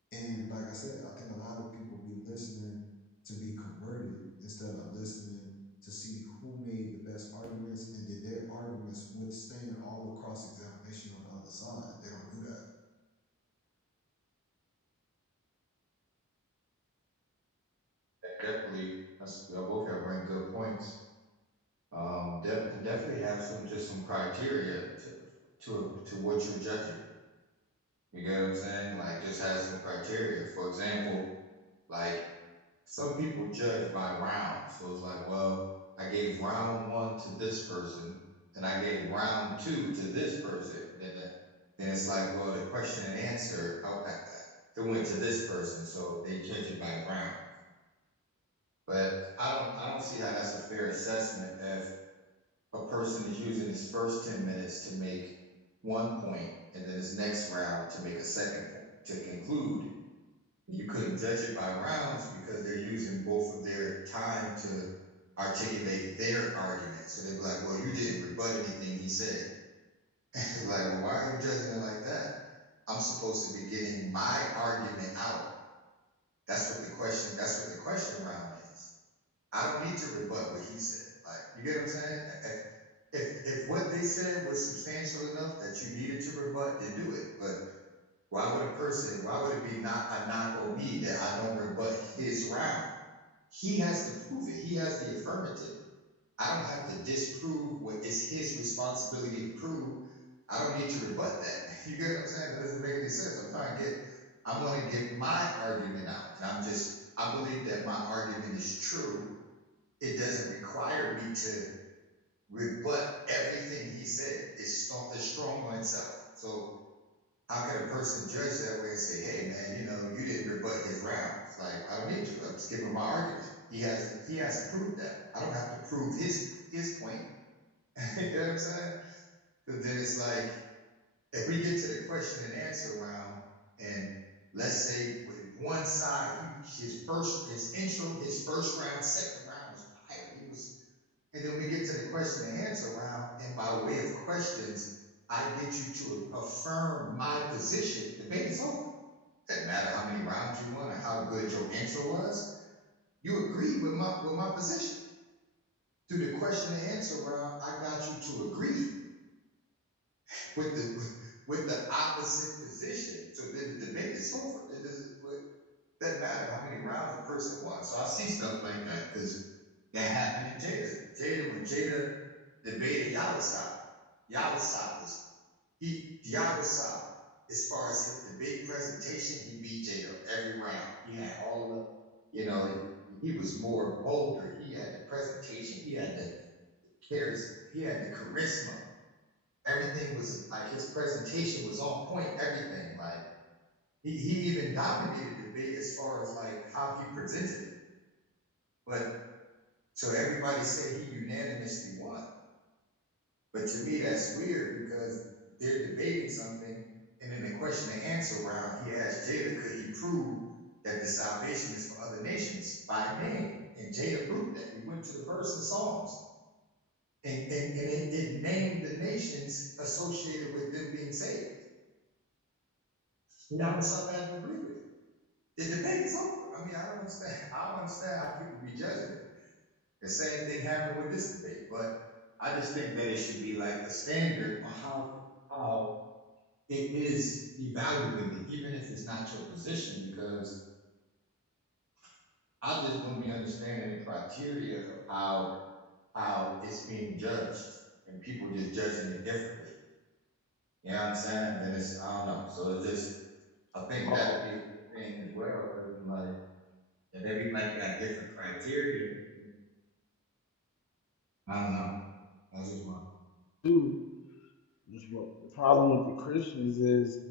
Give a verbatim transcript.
And like I said, I think a lot of people be listening to be converted instead of listening to see who made the best arguments and did their arguments withstand all the cross-examination on the other side. They don't do that. Definitely, that's, y'all both have bring good points. Um, def- definitely have some just some criteria to, to to what you're judging. You get what I'm saying? Like, just have some criteria. For example, like some people judge by rounds. So it's like, well, I gave round one to this person, and I gave round two to this person. And then it's like, well, the question and answer, oh, it went to this person, so they judge it by round. But I don't, I don't see how that's a fair assessment if a person is using his first ten minutes to make one point, and then his next round to make a second point to conclude. You couldn't judge it by rounds because they're using both of their time to articulate their argument. So they'd be like, well, you didn't rebut anything he said. Like, well, why are you judging it like that? I'm supposed to be getting my argument out. That's what the question, that's what the question round is. I don't need to rebut what he said. Like, you get what I'm saying? If, if what they said was substantial enough that you needed to rebut, then do it. But why would a person, why would it be not a knock on me that I don't rebut his round? He has to prove it. He has the affirmative. I don't have to disprove what is his responsibility to prove. I don't need to rebut that. You get what I'm saying? That doesn't make any sense. I'm trying to get, I want to get my argument out. And I'm just, I believe that my argument is true. It doesn't require me to rebut everything he said. It's strong, it's strong on itself. So how can a person judge that way and say, hey man, you know, you didn't rebut his rounds? Like, I don't need to. I'm just giving my argument. He has he has to prove that. I don't have to prove his his point. You know what I'm saying? But then it's like, if we get to the question and answer round, and let's say with one side, his first, his intro, his first round, second round was fire. He was, and then we get to the question and answer round, and by way of questions, I get you to affirm my position. The debate is over. Doesn't matter how many rounds you won or how good your intro was. You agree with my with my position. Through the question and answer round, I got you to agree with the with the opposite position. So then the debate is over. It doesn't, it doesn't matter how many rounds a person won. So I see stuff like that because that happened in Jada. Jada, when Jada debated Yawasop, Yawasop was he Yawasop, as far as his debate presentation, he beat Jada every round. He had all of them, you know, he was more bolder. He had the presentation, he had the charisma, he had the charisma. Everything was like his presentation was on point, everything. Like he, he even dominated the debate as far as like how he presented it. But so everybody said he unanimously won. But to me that's weird because they're debating something, and in the question and answer round, he asked Jada, could he prove that the salvation is for other nations by name? And Jada proved that. We went to the verse in Psalms. And, and, and it, it named the nations associated with them being saved. Now it's something I don't agree with. The debate is over. I mean, I don't understand. I don't understand how people be judging it. The same thing happened with this debate, but I just think that it should be like a standard on how how it is evaluated, even if it's not your position, because I just want to be understanding the criteria of how how it's being judged, and people just judging it differently. You know what I'm saying? And it's, I don't know. So it's just, I think that would be the thing as well for everybody. And everybody got different criteria. I don't know. That's just my. Dude, just what the problem with the Christians is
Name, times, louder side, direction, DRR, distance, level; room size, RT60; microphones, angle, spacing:
voice 1, 0.1-2.8 3.2-5.5 5.8-12.6, left 1 dB, 40° left, -3 dB, 0.7 m, -43 dB
voice 2, 18.4-18.9 19.2-20.9 21.9-24.8 25.7-26.9 28.1-31.2 31.9-32.1 32.9-35.6 36.0-38.1 38.5-40.8 41.1-41.3 41.8-44.4 44.8-47.3 48.9-51.8 52.7-55.2 55.8-56.5 56.7-58.6 59.0-59.8 60.7-64.8 65.4-69.4 70.3-72.3 72.9-75.4 76.5-76.6 76.9-77.5 77.8-78.6 79.5-82.6 83.1-87.6 88.3-92.8 93.5-94.0 94.3-95.7 96.4-99.9 100.5-103.9 104.4-106.8 107.2-109.2 110.0-111.6 112.5-116.1 116.4-116.6 117.5-121.3 121.6-123.4 123.7-125.6 125.9-126.4 126.7-127.2 128.0-128.9 129.7-130.4 131.3-133.3 133.8-134.0 134.5-139.8 140.1-140.6 141.3-144.8 145.3-148.7 149.5-152.4 153.2-154.9 156.1-158.8 160.3-161.1 161.5-165.4 166.0-169.3 169.9-172.1 172.6-173.7 174.3-175.1 175.8-176.0 176.2-177.0 177.5-181.8 182.3-182.8 183.2-186.3 187.1-187.4 187.7-188.7 189.6-193.2 194.0-197.5 198.9-199.1 200.0-202.2 203.5-205.1 205.6-206.8 207.2-210.3 210.8-216.0 217.2-221.5 223.5-224.6 225.6-229.2 230.0-231.9 232.4-235.0 235.5-235.9 236.7-240.5 242.6-245.5 246.1-247.6 248.1-249.7 250.8-253.1 253.9-254.6 254.9-256.3 257.1-258.1 258.4-259.4 261.5-261.9 262.5-263.0, right 1 dB, 65° right, -10 dB, 1.1 m, -35 dB
voice 3, 254.0-254.4 263.6-264.0 264.9-265.3 265.6-267.1, left 5 dB, 85° left, 7 dB, 0.3 m, -27 dB
4.3 x 3.0 x 3.7 m, 1.2 s
head